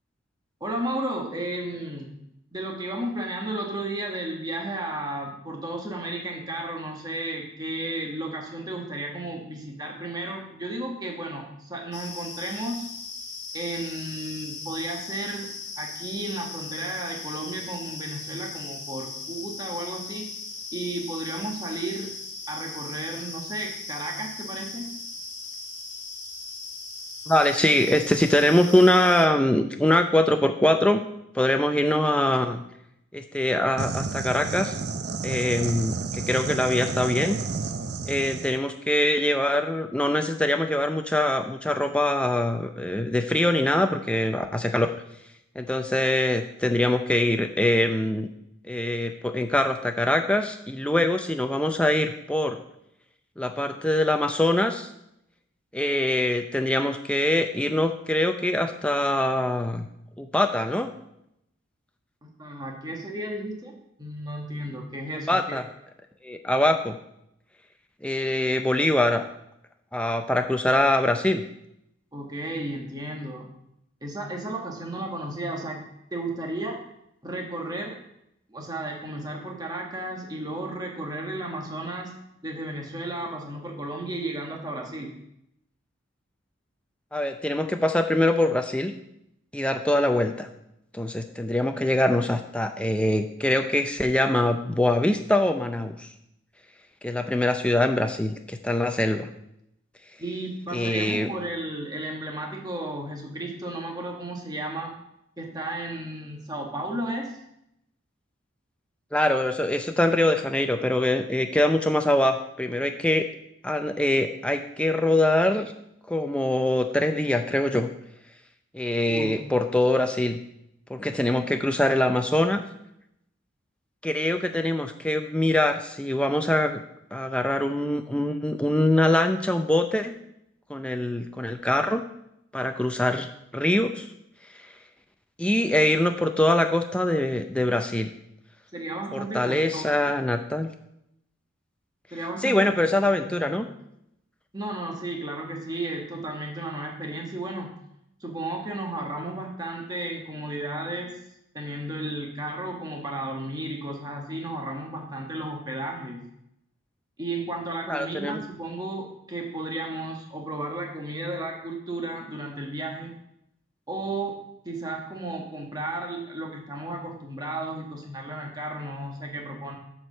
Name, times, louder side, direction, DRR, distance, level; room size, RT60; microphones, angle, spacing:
voice 1, 0.6-2.1 2.5-12.9 13.5-15.5 15.8-20.3 20.7-22.1 22.5-24.9 62.2-65.4 72.1-73.5 74.0-76.8 77.2-78.0 78.5-82.1 82.4-85.2 100.2-104.9 105.4-107.4 119.1-119.4 138.7-140.1 142.1-142.7 143.2-143.6 144.5-147.8 148.2-151.2 151.5-156.2 157.2-163.1 163.9-169.8, right 1 dB, 20° right, 1 dB, 1.3 m, -33 dB
sound 1, 11.9-29.3, left 3 dB, 55° left, 1.3 m, -38 dB
voice 2, 27.3-31.0 31.3-32.6 33.1-34.8 35.2-37.4 38.0-44.9 45.5-48.3 48.6-52.6 53.4-54.9 55.7-59.9 60.2-60.9 65.3-65.6 66.2-67.0 68.0-69.3 69.9-71.4 87.1-88.9 89.5-90.5 90.9-96.1 97.0-99.3 100.7-101.3 109.1-113.3 113.6-115.7 116.1-117.9 118.7-120.4 120.9-122.6 124.0-126.8 127.1-130.1 130.7-132.0 132.5-133.3 133.5-134.1 134.5-134.7 135.4-138.1 139.1-140.7 142.4-143.7 157.9-158.4, left 1 dB, 5° left, 5 dB, 0.5 m, -23 dB
sound 2, 33.8-38.6, right 4 dB, 55° right, 0.5 m, -31 dB
7.9 x 4.5 x 6.5 m, 0.79 s
head